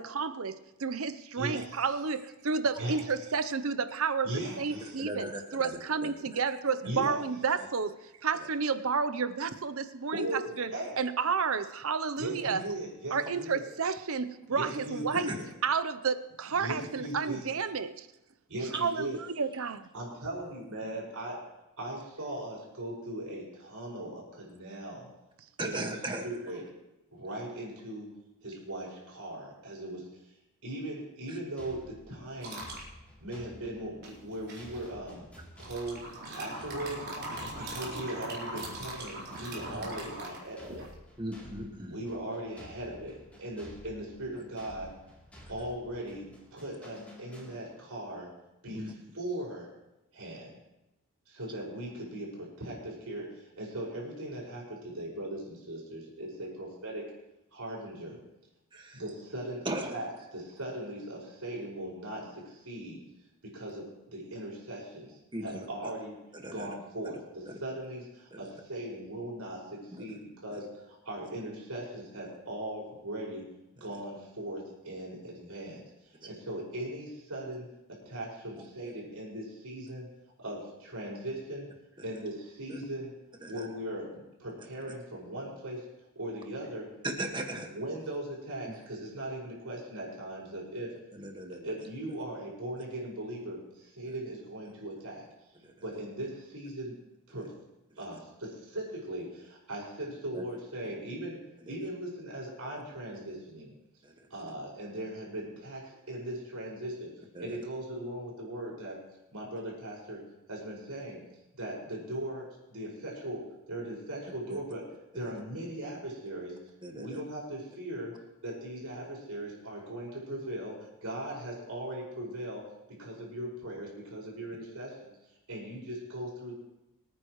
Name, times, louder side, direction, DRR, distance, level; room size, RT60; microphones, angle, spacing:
voice 1, 0.0-7.9 8.2-10.7 11.0-12.6 13.1-15.3 15.6-17.9 18.7-19.9, right 5 dB, 65° right, 13 dB, 0.7 m, -31 dB
voice 2, 1.4-1.8 2.8-3.0 4.2-5.0 6.9-7.2 10.1-11.0 12.2-13.7 14.5-15.5 16.6-17.6 18.5-19.2 19.9-21.4 21.8-25.1 25.6-25.9 26.2-26.6 27.1-28.1 28.4-30.1 30.6-32.6 33.2-35.2 35.6-36.1 36.3-37.1 37.6-40.9 41.9-44.9 45.5-46.3 46.5-48.3 48.6-49.7 50.1-50.6 51.3-57.0 57.5-58.2 58.9-63.0 63.4-66.1 66.5-73.5 73.8-80.1 80.4-81.7 82.0-83.1 83.5-85.8 86.2-86.9 87.7-90.9 91.5-95.2 95.8-96.9 97.3-97.5 98.0-101.4 101.7-103.7 104.3-107.1 107.4-109.0 109.3-110.2 110.5-111.2 111.5-114.9 115.1-116.6 116.9-118.1 118.4-122.6 123.0-125.1 125.5-126.5, right 1 dB, 80° right, -3 dB, 5.6 m, -39 dB
voice 3, 4.7-6.1 8.4-8.5 15.1-15.3 18.7-18.8 25.6-26.3 31.3-31.4 39.7-39.8 41.2-41.9 48.7-48.9 58.7-59.0 59.6-59.9 65.3-65.7 66.3-66.7 67.5-67.6 68.3-68.4 70.0-70.2 70.5-70.6 78.6-78.9 82.0-82.1 82.7-82.8 83.4-83.7 87.0-87.7 88.6-88.8 91.1-91.7 95.6-95.7 97.9-98.0 100.3-100.4 101.6-101.9 104.0-104.3 107.3-107.6 115.2-115.3 116.8-117.2, right 1 dB, 20° right, 2 dB, 1.7 m, -38 dB
sound 1, 31.6-48.0, equal, 5° left, 3.1 m, -53 dB
Gargling water, 32.4-32.9 34.0-34.8 35.6-40.9, right 1 dB, 45° right, 4.1 m, -40 dB
25.5 x 9.4 x 3.1 m, 0.93 s
head